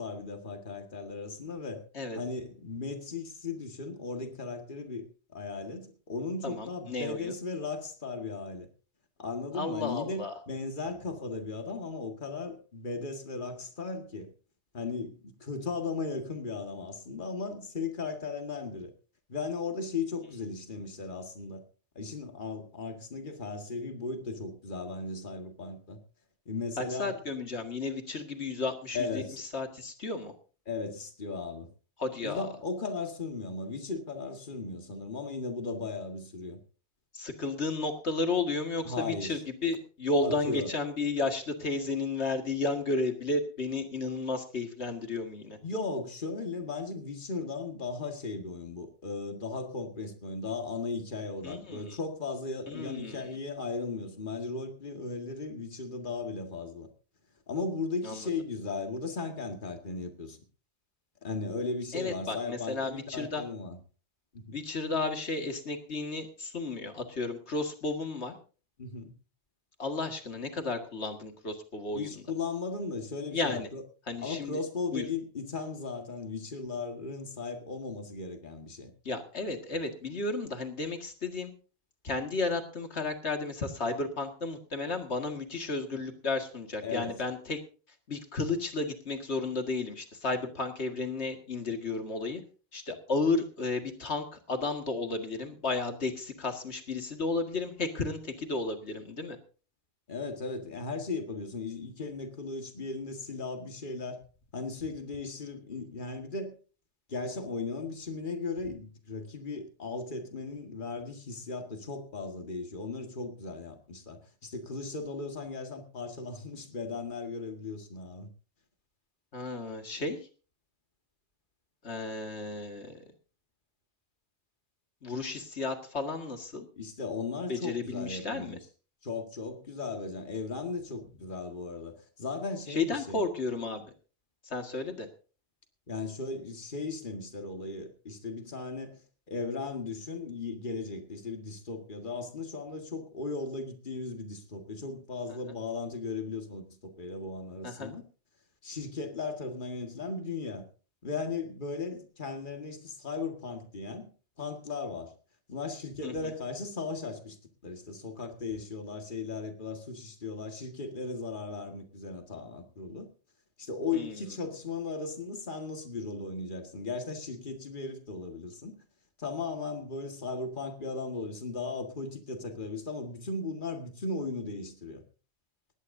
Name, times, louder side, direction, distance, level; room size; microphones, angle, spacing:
voice 1, 0.0-1.8 2.2-8.7 9.2-14.3 14.7-18.9 19.3-21.6 22.0-26.0 26.5-27.2 28.9-29.4 30.7-31.7 32.2-36.6 38.8-39.4 40.2-40.7 45.6-56.9 57.5-60.4 61.2-63.8 64.3-64.5 68.8-69.1 71.9-73.8 74.2-78.9 86.8-87.2 100.1-104.2 104.5-106.5 107.1-118.3 126.8-128.6 129.0-133.2 133.7-133.8 135.9-139.0 139.3-148.0 148.6-150.7 151.0-154.1 154.4-155.1 155.5-163.1 163.6-168.8 169.2-175.0, left 4 dB, 50° left, 2.0 m, -36 dB
voice 2, 6.4-7.4 9.5-10.3 26.8-29.2 29.5-30.3 32.0-32.5 37.1-45.6 51.4-52.0 52.7-53.2 58.0-58.2 61.9-63.4 64.5-68.3 69.8-72.1 73.3-73.7 74.1-74.6 74.9-75.1 79.1-81.5 82.0-87.6 88.1-92.4 92.7-99.4 119.3-120.2 121.8-123.0 125.0-126.7 127.5-128.6 132.7-133.8 134.4-135.1 147.6-147.9 156.0-156.3 163.9-164.2, left 3 dB, 90° left, 2.3 m, -33 dB
20.0 x 16.0 x 2.7 m
omnidirectional pair, 1.1 m